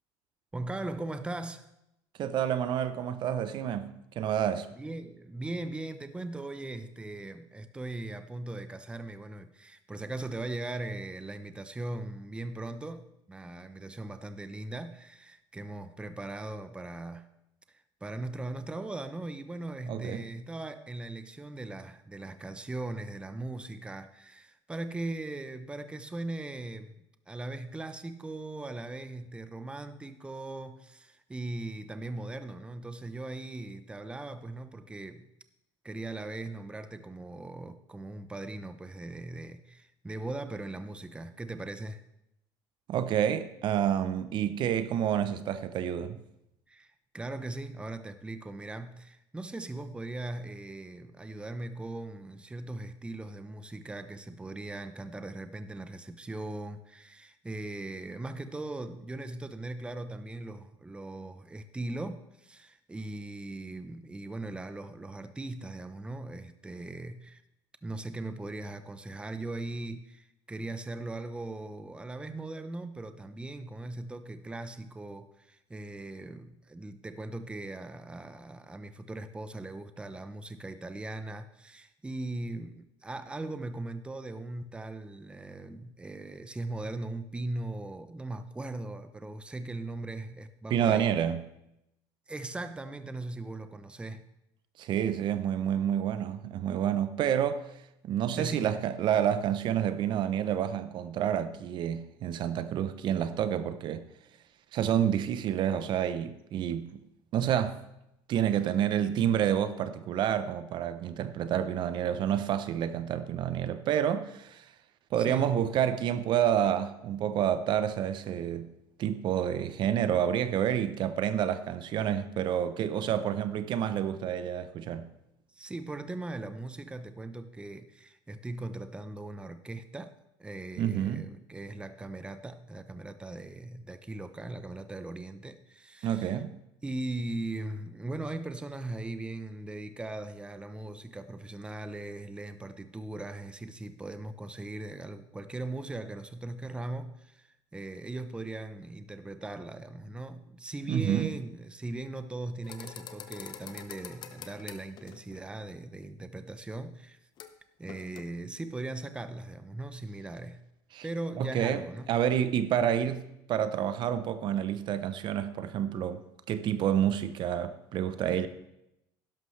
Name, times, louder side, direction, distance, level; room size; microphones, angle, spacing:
voice 1, 0.5-1.7 4.8-17.3 17.7-35.3 35.8-42.0 46.7-67.4 67.8-91.1 92.3-94.2 98.3-98.8 115.2-115.5 125.5-130.1 130.4-136.4 136.8-157.2 157.8-160.6 161.0-162.1, right 2 dB, 10° right, 0.7 m, -39 dB
voice 2, 2.2-4.7 19.9-20.2 42.9-46.2 90.7-91.4 94.8-97.7 98.0-104.0 104.7-107.0 107.3-107.8 108.3-114.7 115.1-118.7 119.0-125.1 130.8-131.3 136.0-136.5 150.9-151.3 160.9-161.0 161.4-166.2 166.5-168.5, right 9 dB, 55° right, 0.6 m, -29 dB
sound 1, 152.6-155.4 157.4-157.6 157.9-158.2, left 8 dB, 50° left, 0.9 m, -45 dB
12.0 x 11.0 x 3.2 m
supercardioid pair, 105°, 10 cm